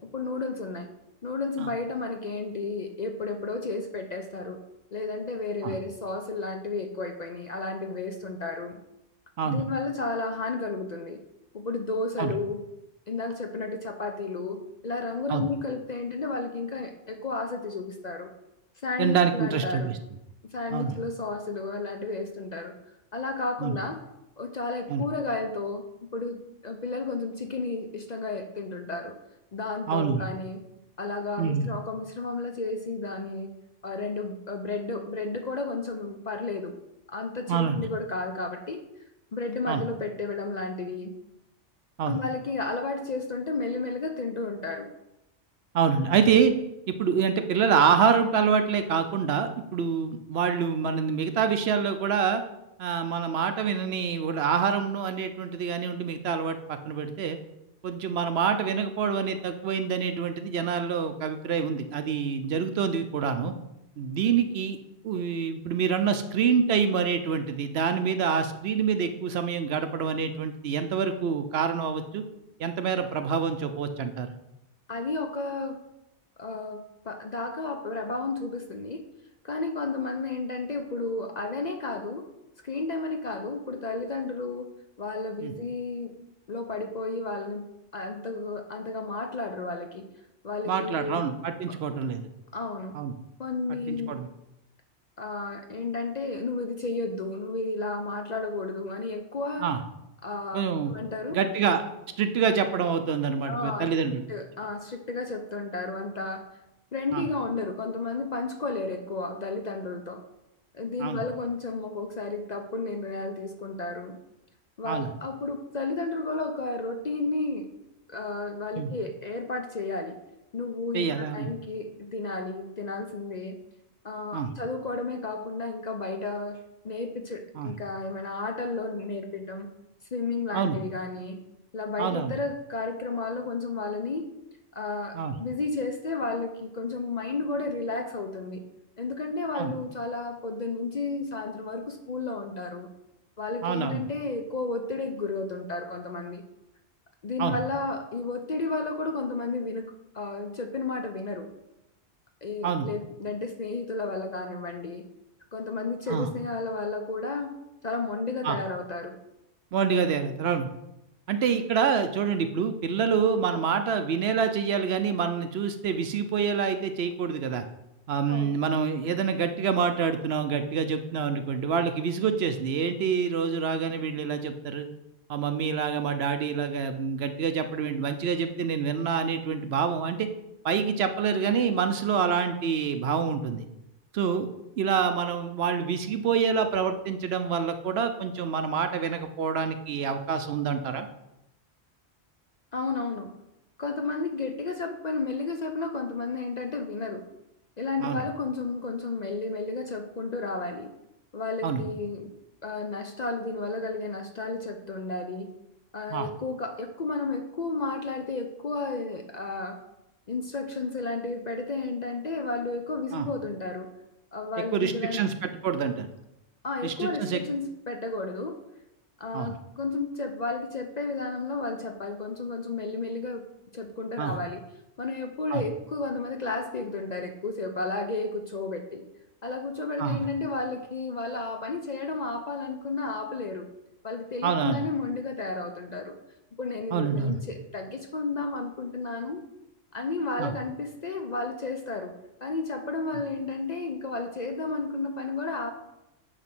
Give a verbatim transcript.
ఇప్పుడు నూడిల్స్ ఉన్నాయి. నూడిల్స్ ఆ! బయట మనకేంటి ఎప్పుడెప్పుడో చేసి పెట్టేస్తారు. లేదంటే వేరే ఆ! వేరే సాసులు లాంటివి ఎక్కువైపోయినాయి. అలాంటివి వేస్తుంటారు. అవును. దీనివల్ల చాలా హాని కలుగుతుంది. ఇప్పుడు అవును. దోసలు, ఇందాక చెప్పినట్టు చపాతీలు ఇలా రంగు అవును. రంగులు కలిపితే ఏంటంటే వాళ్ళకి ఇంకా ఎక్కువ ఆసక్తి చూపిస్తారు. తినడానికి ఇంట్రెస్ట్ శాండ్‌విచ్‌లంటారు. చూపిస్తుంది. అవును. శాండ్‌విచ్‌లో సాసులు అలాంటివి వేస్తుంటారు. అలా అవును. కాకుండా ఓ చాలా అవును. కూరగాయలతో ఇప్పుడు ఆహ్, పిల్లలు కొంచెం చికెన్ ఇష్టంగా తింటుంటారు. దాంతో అవును. కానీ అలాగా హ్మ్. మిశ్ర ఒక మిశ్రమంలా చేసి దాన్ని ఆహ్, రెండు ఆహ్, బ్రెడ్ బ్రెడ్ కూడా కొంచెం పర్లేదు. అంత చీప్‌ది అవునండి. కూడా కాదు కాబట్టి బ్రెడ్ అవును. మధ్యలో పెట్టివ్వడం లాంటివి అవును. వాళ్ళకి అలవాటు చేస్తుంటే మెల్లి మెల్లిగా తింటూ ఉంటారు. అవునండి. అయితే ఇప్పుడు అంటే పిల్లల ఆహారపు అలవాట్లే కాకుండా, ఇప్పుడు వాళ్ళు మన మిగతా విషయాల్లో కూడా ఆహ్, మన మాట వినని ఒకటి ఆహారంను అనేటువంటిది గానివ్వండి, మిగతా అలవాటు పక్కన పెడితే, కొంచెం మన మాట వినకపోవడం అనేది తక్కువైందనేటువంటిది జనాల్లో ఒక అభిప్రాయం ఉంది. అది జరుగుతోంది కూడాను. దీనికి ఉ ఇప్పుడు మీరన్న స్క్రీన్ టైమ్ అనేటువంటిది, దాని మీద ఆ స్క్రీన్ మీద ఎక్కువ సమయం గడపడం అనేటువంటిది ఎంతవరకు కారణం అవ్వచ్చు? ఎంత మేర ప్రభావం చూపవచ్చంటారు? అది ఒక ఆహ్, ప దాకా ప్రభావం చూపిస్తుంది. కానీ కొంతమందేంటంటే ఇప్పుడు అదనే కాదు, స్క్రీన్ టైమ్ అని కాదు. ఇప్పుడు తల్లిదండ్రులు వాళ్ళ హ్మ్. బిజీలో పడిపోయి వాళ్ళని అంత అంతగా మాట్లాడరు వాళ్ళకి. వాళ్ళకి మాట్లాడరు. అవును. మ పట్టించుకోవటం లేదు. అవును. అవును. కొన్ని పట్టించుకోవడం ఆహ్, ఏంటంటే "నువ్విది చెయ్యొద్దు. నువ్విది ఇలా మాట్లాడకూడదు" అని ఎక్కువ ఆ! ఆహ్, కొంచెం ఏమంటారు? గట్టిగా స్ట్రిక్ట్‌గా చెప్పడం అవుతుందనమాట ఆ! మీ తల్లిదండ్రులు. స్ట్రిక్ట్. ఆ! స్ట్రిక్ట్‌గా చెప్తుంటారు. అంత ఆ! ఫ్రెండ్లీగా ఉండరు. కొంతమంది పంచుకోలేరు ఎక్కువ తల్లిదండ్రులతో. అవును. దీనివల్ల కొంచెం ఒక్కొక్కసారి తప్పుడు నిర్ణయాలు తీసుకుంటారు. వాళ్ళ అవును. అప్పుడు తల్లిదండ్రులు కూడా ఒక రొటీన్‌ని ఆహ్, హ్మ్. వాళ్ళకి ఏర్పాటు చేయాలి. నువ్వు ఇంత చెయ్యాలి. అవును. టైంకి తినాలి, తినాల్సిందే. ఆహ్, ఆ! చదువుకోవడమే కాకుండా ఇంకా బయట నేర్పించ ఆ! ఇంకా ఏమైనా ఆటల్లో నేర్పియటం, స్విమ్మింగ్ అవును. లాంటివి గానీ, ఇలా బయట అవునవును. ఇతర కార్యక్రమాల్లో కొంచెం వాళ్ళని ఆహ్, అవును. బిజీ చేస్తే వాళ్ళకి కొంచెం మైండ్ గూడా రిలాక్స్ అవుతుంది. ఎందుకంటే అవును. వాళ్ళు చాలా పొద్దున్నుంచి సాయంత్రం వరకు స్కూల్లో ఉంటారు. అవునవును. వాళ్ళకేంటంటే ఎక్కువ ఒత్తిడికి గురవుతుంటారు కొంతమంది. అవును. దీనివల్ల ఈ ఒత్తిడి వల్ల కూడా కొంతమంది వినకు ఆహ్, చెప్పిన మాట వినరు. ఈ అవును. లేదంటే స్నేహితుల వల్ల కానివ్వండి, కొంతమంది చెడు ఆ! స్నేహాల వల్ల కూడా చాలా మొండిగా ఆ! తయారవుతారు. మొండిగా తయారవుతారు. అవును. అంటే ఇక్కడ చూడండి, ఇప్పుడు పిల్లలు మన మాట వినేలా చెయ్యాలి గానీ, మనల్ని చూస్తే విసిగిపోయేలా అయితే చేయకూడదు కదా! ఆహ్, హ్మ్, అవును. మనం ఏదైనా గట్టిగా మాట్లాడుతున్నాం, గట్టిగా చెప్తున్నాం అనుకోండి, వాళ్ళకి విసుగొచ్చేస్తుంది. ఏంటి రోజు రాగానే వీళ్ళు ఇలా చెప్తారు. మా మమ్మీ ఇలాగా, మా డ్యాడీ ఇలాగా హ్మ్, గట్టిగా చెప్పడం ఏంటి, మంచిగా చెప్తే నేను విననా అనేటువంటి భావం అంటే పైకి చెప్పలేరు గానీ, మనసులో అలాంటి భావం ఉంటుంది. సో, ఇలా మనం వాళ్ళు విసిగిపోయేలా ప్రవర్తించడం వల్ల కూడా కొంచెం మన మాట వినకపోవడానికి అవకాశం ఉందంటారా? అవునవును. కొంతమంది గట్టిగా చెప్పని మెల్లిగా చెప్పినా కొంతమందేంటంటే వినరు. ఇలాంటి అవును. వాళ్ళు కొంచెం కొంచెం మెల్లి మెల్లిగా చెప్పుకుంటూ రావాలి. అవును. వాళ్ళకి ఆహ్, నష్టాలు దీనివల్ల కలిగే నష్టాలు చెప్తుండాలి. ఆహ్, ఆ! ఎక్కువగా ఎక్కువ మనం ఎక్కువ మాట్లాడితే ఎక్కువ ఆహ్, ఇన్‌స్ట్రక్షన్స్ ఇలాంటివి పెడితే ఏంటంటే వాళ్ళు ఎక్కువ ఆ! విసిగిపోతుంటారు. ఆహ్, ఎక్కువ వాళ్ళకేదైనా రిస్ట్రిక్షన్స్ పెట్టకూడదంటారు. ఆ! ఎక్కువ రిస్ట్రిక్షన్స్ ఎక్ రిస్ట్రిక్షన్స్ పెట్టకూడదు. ఆ! ఆహ్, కొంచెం చెప్ వాళ్ళకి చెప్పే విధానంలో వాళ్ళు చెప్పాలి. కొంచెం కొంచెం మెల్లి మెల్లిగా చెప్పుకుంటూ ఆ! రావాలి. మనం ఎప్పుడు అవును. ఎక్కువ కొంతమంది క్లాస్ పీకుతుంటారు ఎక్కువ సేపు అలాగే కూర్చోబెట్టి. అలా కూర్చోబెడితే ఆ! ఏంటంటే వాళ్ళకి వాళ్ళు ఆ పని చేయడం ఆపాలనుకున్నా ఆపలేరు. వాళ్ళకి అవునవును. తెలియకుండానే మొండిగా తయారవుతుంటారు. ఇప్పుడు నేనిది అవునండి. నేను అవును. చె తగ్గించుకుందాం అనుకుంటున్నాను అని ఆ! వాళ్ళకనిపిస్తే వాళ్ళు చేస్తారు. కానీ చెప్పడం వల్ల ఏంటంటే ఇంకా వాళ్ళు చేద్దాం అనుకున్న పని కూడా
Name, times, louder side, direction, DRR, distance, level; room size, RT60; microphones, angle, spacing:
voice 1, 0.1-0.9 1.2-4.6 4.9-8.8 9.4-11.2 11.5-12.6 13.1-18.3 18.8-20.0 20.5-22.7 23.1-24.0 24.4-25.8 26.1-29.2 29.5-30.6 31.0-33.5 33.8-36.7 37.1-38.8 39.3-41.1 42.1-44.9 74.9-75.8 76.4-79.0 79.4-82.2 82.6-84.7 85.0-86.1 86.5-87.7 87.9-90.0 90.4-91.3 91.6-91.8 92.5-92.9 93.4-94.1 95.2-99.7 100.2-101.4 103.4-103.9 104.3-106.5 106.9-110.2 110.7-114.2 114.8-117.7 118.1-120.2 120.5-123.6 124.0-129.7 130.1-131.4 131.7-134.3 134.7-138.6 139.0-142.9 143.4-146.4 147.2-149.9 150.1-151.5 152.4-155.0 155.5-157.6 157.8-159.2 168.3-168.6 192.7-193.3 193.8-197.2 197.8-200.9 201.3-202.3 202.6-205.5 205.9-209.8 210.3-213.9 214.3-215.2 216.6-218.6 219.2-223.4 223.7-224.6 225.0-229.0 229.4-233.7 234.0-236.2 236.6-239.4 239.9-242.1 242.4-245.7, left 3 dB, 45° left, 5 dB, 0.6 m, -32 dB
voice 2, 19.0-19.9 20.7-21.0 23.6-23.7 24.9-25.0 29.9-30.2 31.4-31.7 37.5-37.9 39.7-39.8 42.0-42.2 45.7-46.5 46.9-52.4 52.8-57.4 57.8-63.5 64.0-64.8 65.0-72.2 72.6-74.3 85.4-85.5 90.7-92.3 92.9-93.1 93.7-94.3 99.6-99.8 100.5-100.9 101.3-101.8 102.2-104.2 107.1-107.2 111.0-111.2 114.8-115.1 118.8-118.9 120.9-121.5 124.3-124.5 127.6-127.7 130.5-130.8 132.0-132.3 135.1-135.3 139.5-139.7 143.6-144.1 147.4-147.6 152.6-152.9 156.1-156.3 158.4-158.6 159.7-160.7 161.3-167.6 168.1-174.9 175.3-180.3 180.6-183.6 184.1-184.5 184.8-191.1 198.0-198.2 201.6-201.8 206.1-206.3 213.1-213.3 214.7-216.1 216.8-217.4 219.3-219.6 224.2-224.3 225.5-225.6 230.0-230.2 234.4-234.8 236.9-237.4 240.4-240.5, right 6 dB, 65° right, 9 dB, 0.8 m, -26 dB
8.9 x 3.3 x 5.9 m, 0.89 s
omnidirectional pair, 1.2 m